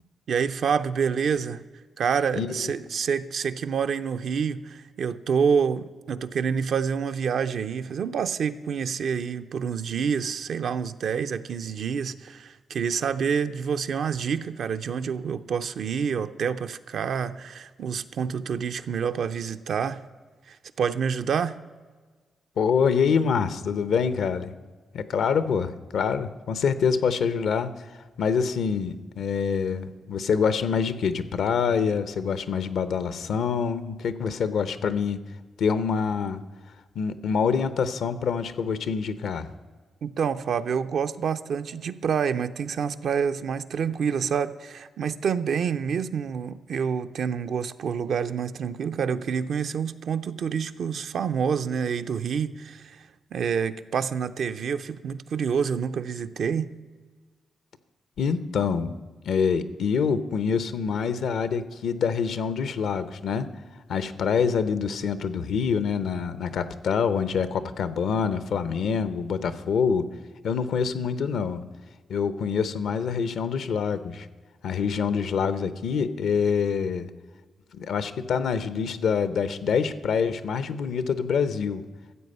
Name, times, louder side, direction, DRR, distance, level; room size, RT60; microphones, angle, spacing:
voice 1, 0.3-1.6 2.0-20.0 20.5-21.6 40.0-53.0 53.3-56.7, right 6 dB, 70° right, 10 dB, 0.5 m, -27 dB
voice 2, 2.3-2.7 22.6-24.5 24.9-27.7 28.2-35.2 35.6-36.4 36.9-39.5 58.2-59.0 59.3-63.5 63.9-70.1 70.4-71.6 72.1-74.3 74.6-77.1 77.7-81.9, left 6 dB, 75° left, 13 dB, 0.7 m, -26 dB
14.0 x 7.7 x 5.5 m, 1.4 s
cardioid pair, 70°, 0 cm